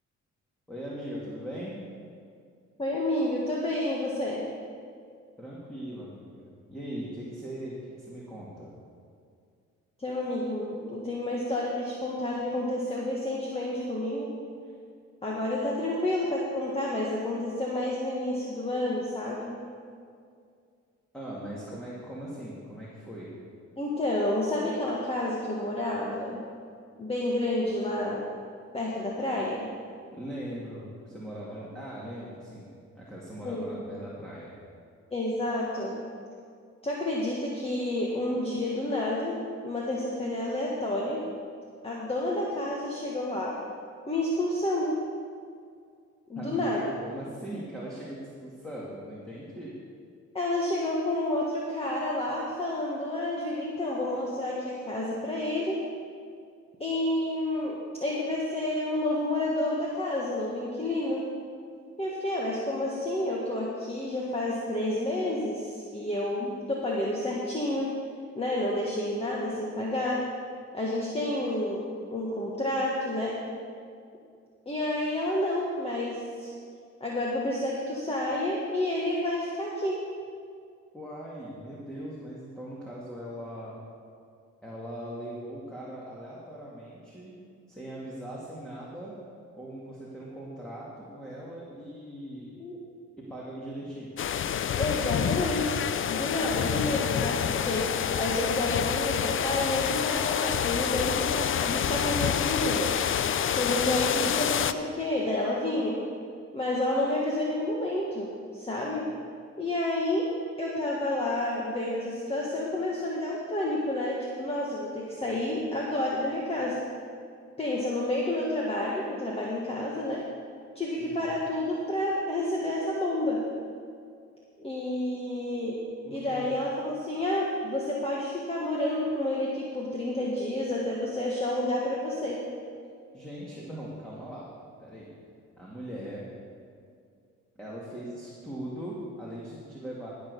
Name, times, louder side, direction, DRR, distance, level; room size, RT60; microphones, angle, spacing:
voice 1, 0.7-1.7 5.4-8.7 21.1-23.3 30.1-34.5 46.4-49.7 80.9-83.8 84.6-87.3 87.7-89.1 89.6-92.6 93.2-94.1 121.0-121.4 126.0-126.5 133.1-134.5 134.8-135.1 135.6-136.2 137.6-140.1, right 1 dB, ahead, -7 dB, 2.3 m, -40 dB
voice 2, 2.8-4.4 10.0-14.3 15.2-19.5 23.8-26.4 27.0-28.2 28.7-29.6 33.4-33.8 35.1-35.9 36.8-39.3 39.6-41.2 41.8-43.6 44.1-44.9 46.3-46.8 50.3-55.8 56.8-61.2 62.0-67.9 68.3-70.2 70.7-71.8 72.1-73.3 74.6-76.5 77.0-79.9 92.6-92.8 94.8-95.8 96.1-97.8 98.2-102.9 103.5-106.0 106.5-108.3 108.5-109.0 109.6-110.3 110.6-116.8 117.6-120.2 120.7-123.4 124.6-125.8 126.1-132.4, left 1 dB, 20° left, -3 dB, 1.7 m, -29 dB
sound 1, 94.2-104.7, left 9 dB, 45° left, 0.5 m, -28 dB
16.5 x 6.6 x 5.5 m, 2.3 s
cardioid pair, 90°, 30 cm